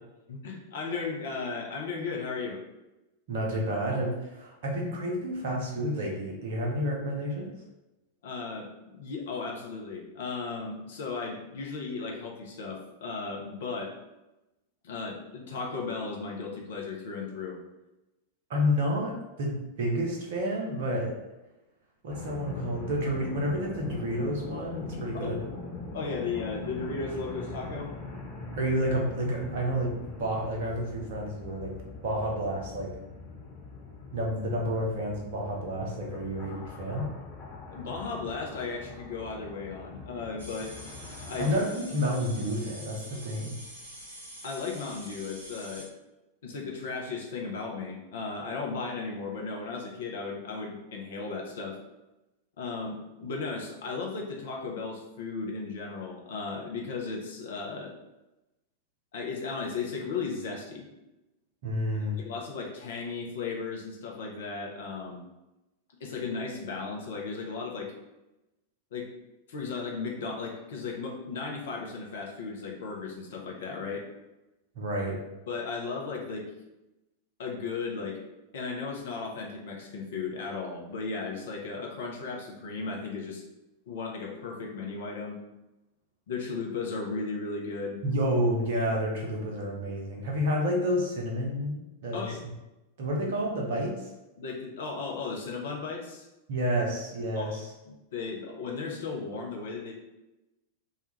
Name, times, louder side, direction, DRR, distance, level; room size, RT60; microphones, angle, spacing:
voice 1, 0.3-2.6 8.2-13.9 14.8-17.6 25.1-25.3 25.9-27.9 37.7-40.8 41.3-41.6 44.4-45.9 46.4-51.8 52.6-57.9 59.1-60.9 62.2-65.2 66.0-67.9 68.9-69.1 69.5-74.1 75.5-76.5 77.4-78.2 78.5-83.4 83.9-85.4 86.3-88.0 92.1-92.4 94.4-96.3 97.3-97.6 97.8-99.9, left 4 dB, 60° left, 0 dB, 0.5 m, -35 dB
voice 2, 3.3-7.5 18.5-21.2 22.0-25.4 28.5-31.7 32.0-32.9 34.1-37.1 41.4-43.6 61.6-62.2 74.8-75.2 88.0-92.2 93.0-93.9 96.5-97.7, equal, 55° right, -1 dB, 0.6 m, -30 dB
sound 1, 22.1-41.6, left 3 dB, 35° left, 1.1 m, -42 dB
sound 2, 40.4-45.9, right 1 dB, 80° right, 0.9 m, -46 dB
2.3 x 2.2 x 3.0 m, 0.98 s
figure-of-eight pair, 90°, 0 cm